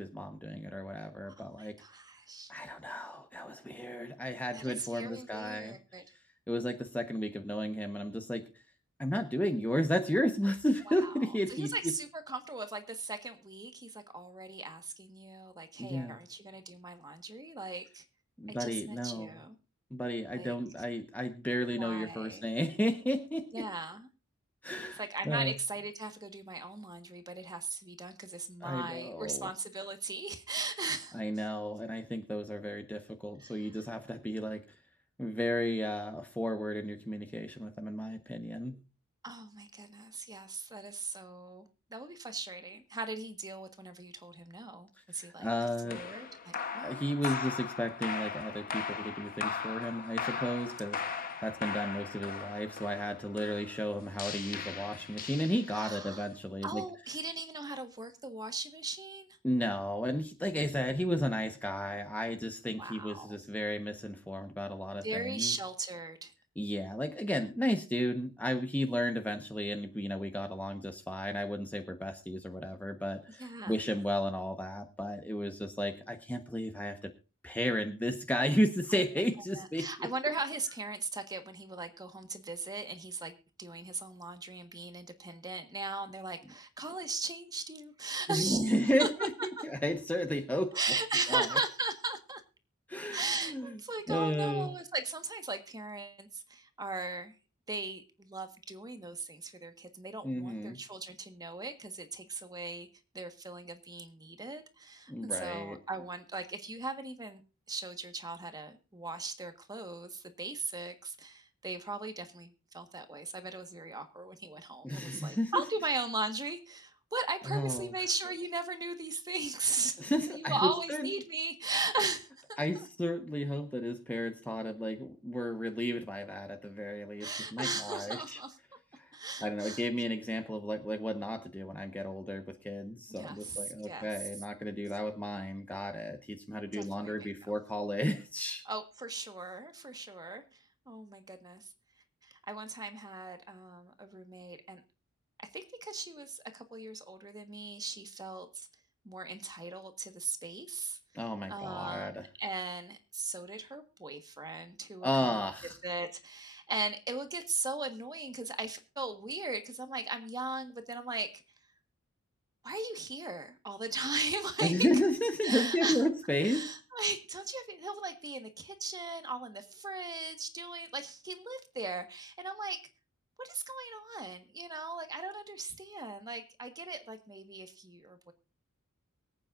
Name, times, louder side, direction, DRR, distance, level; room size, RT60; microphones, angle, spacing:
voice 1, 0.0-1.8 2.5-5.8 6.5-8.5 9.0-11.9 15.8-16.2 18.4-19.4 19.9-23.7 24.6-25.5 28.6-29.5 31.1-34.6 35.2-38.8 45.4-46.0 46.8-56.8 59.4-65.5 66.6-77.1 77.4-80.1 88.3-89.3 89.6-90.8 91.3-91.5 92.9-93.7 94.1-94.7 100.2-100.8 105.1-105.8 114.8-115.6 117.4-117.9 120.0-121.1 122.6-128.4 129.4-138.6 151.1-152.2 155.0-155.8 164.6-166.7, equal, 5° left, 6 dB, 1.1 m, -34 dB
voice 2, 1.2-2.5 4.5-6.0 11.5-18.0 18.5-19.5 20.3-20.5 21.8-22.4 23.5-24.1 25.0-31.2 33.4-33.8 39.2-41.6 41.9-45.5 45.8-47.1 55.7-56.3 56.6-59.3 62.8-63.3 65.0-66.3 73.4-73.8 79.5-83.3 83.6-88.7 89.0-89.1 89.4-89.5 90.7-92.4 93.1-97.3 97.7-102.9 103.1-107.4 107.7-122.6 127.2-128.6 129.1-129.8 133.1-134.1 134.7-134.8 136.7-137.3 138.6-140.4 140.9-141.7 142.2-144.8 145.5-148.7 149.0-151.0 151.5-155.5 155.8-161.4 162.6-164.9 165.4-166.0 166.4-172.8 173.4-178.3, right 3 dB, 20° right, 8 dB, 1.4 m, -38 dB
sound 1, 45.9-56.0, left 6 dB, 40° left, 1.0 m, -38 dB
24.0 x 8.8 x 2.5 m, 0.33 s
head